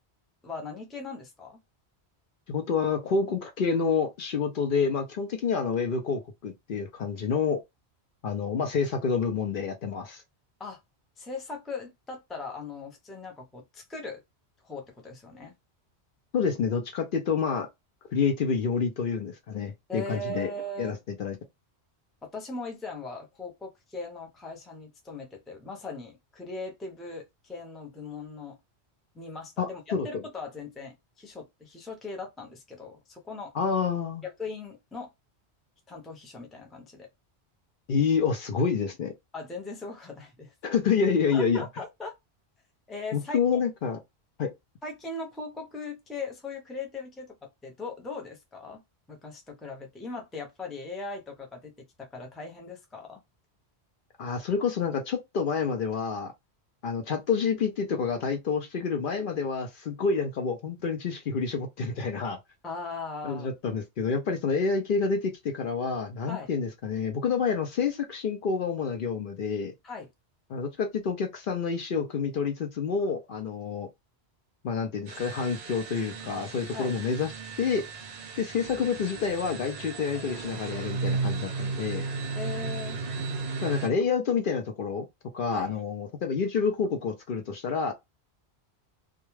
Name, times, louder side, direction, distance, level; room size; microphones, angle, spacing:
voice 1, 0.4-1.6 10.6-10.8 11.2-14.2 14.6-15.5 19.9-20.9 22.2-28.6 29.1-33.5 34.2-35.1 35.9-37.1 39.3-40.5 41.3-42.1 42.9-43.6 44.8-48.8 49.1-53.2 62.6-63.5 66.3-66.5 69.8-70.1 76.7-76.9 82.3-83.0 85.5-85.7, left 3 dB, ahead, 0.4 m, -39 dB
voice 2, 2.5-7.6 8.2-10.2 16.3-17.7 18.1-20.5 20.8-21.4 29.6-30.1 33.5-34.2 37.9-39.1 40.6-41.7 43.1-44.0 44.4-44.5 54.2-56.3 56.8-62.4 63.2-69.7 70.5-73.9 74.6-77.3 77.6-77.9 78.4-82.1 83.6-85.1 85.3-87.9, left 5 dB, 60° left, 0.7 m, -28 dB
Luminus inside windmill, 75.1-83.9, right 4 dB, 50° right, 0.5 m, -35 dB
2.4 x 2.2 x 3.0 m
omnidirectional pair, 1.1 m